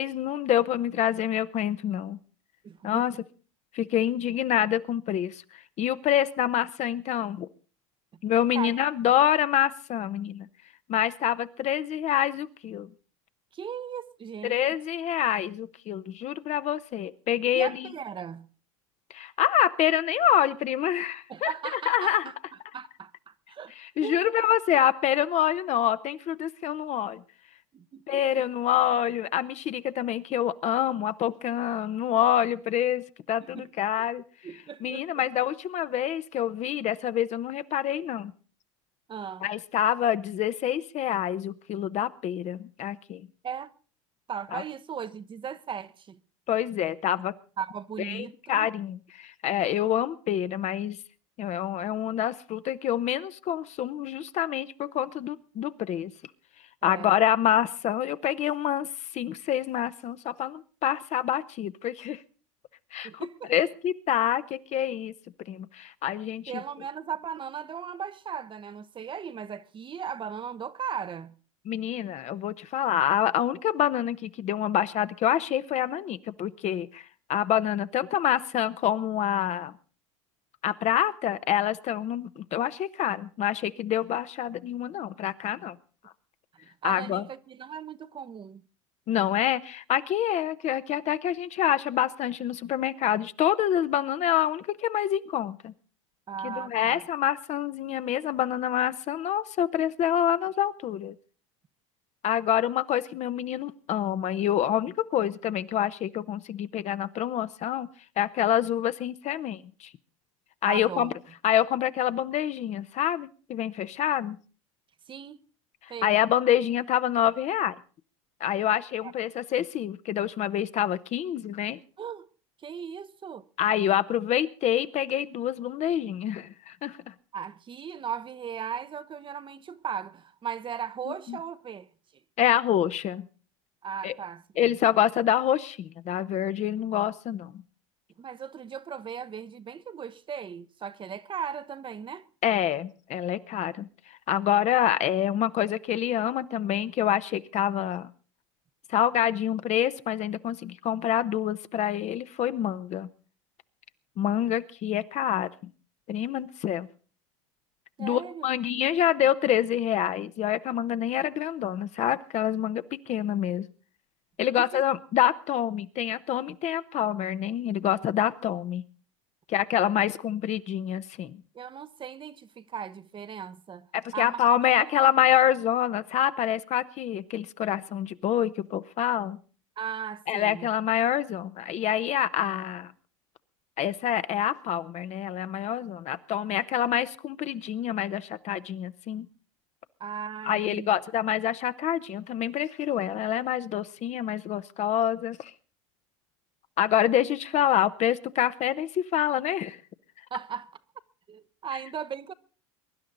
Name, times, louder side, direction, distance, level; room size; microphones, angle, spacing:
voice 1, 0.0-2.2 2.8-3.1 3.7-7.5 8.2-10.5 10.9-12.9 14.4-17.9 19.1-22.3 23.8-27.2 28.1-34.2 34.8-38.3 39.4-43.3 44.5-44.6 46.5-47.3 48.0-51.0 51.4-56.1 56.8-58.9 59.1-62.2 62.9-65.1 65.5-66.6 71.7-79.7 80.6-85.8 86.8-87.2 89.1-95.7 96.4-101.1 102.2-107.9 108.2-109.9 110.6-111.1 111.4-114.4 115.8-117.7 118.4-121.8 123.6-127.1 131.1-131.4 132.4-133.3 134.0-134.1 134.6-137.5 142.4-143.9 144.3-148.1 148.9-153.1 154.2-155.7 156.1-156.9 158.0-163.7 164.4-168.8 169.5-171.4 173.9-179.4 180.3-182.9 183.8-189.3 190.4-195.5 196.8-199.8, left 11 dB, 45° left, 0.9 m, -26 dB
voice 2, 2.6-3.1 8.5-8.7 13.5-14.7 17.5-18.5 21.3-22.1 22.7-23.7 24.0-24.3 27.7-28.4 33.5-33.7 34.4-35.3 39.1-39.5 43.4-43.7 44.3-46.2 47.6-48.7 56.8-57.1 63.0-63.5 66.5-71.3 86.6-88.6 96.3-97.0 110.6-111.1 115.1-115.4 115.9-116.2 119.0-119.1 122.0-122.3 122.6-123.4 127.3-131.9 133.8-134.7 138.2-142.3 158.0-158.9 164.6-164.8 171.5-173.9 174.1-174.8 179.8-180.7 190.0-190.9 200.3-200.8 201.3-202.3, right 7 dB, 30° right, 0.9 m, -37 dB
23.0 x 11.5 x 3.9 m
hypercardioid pair, 90°, 17 cm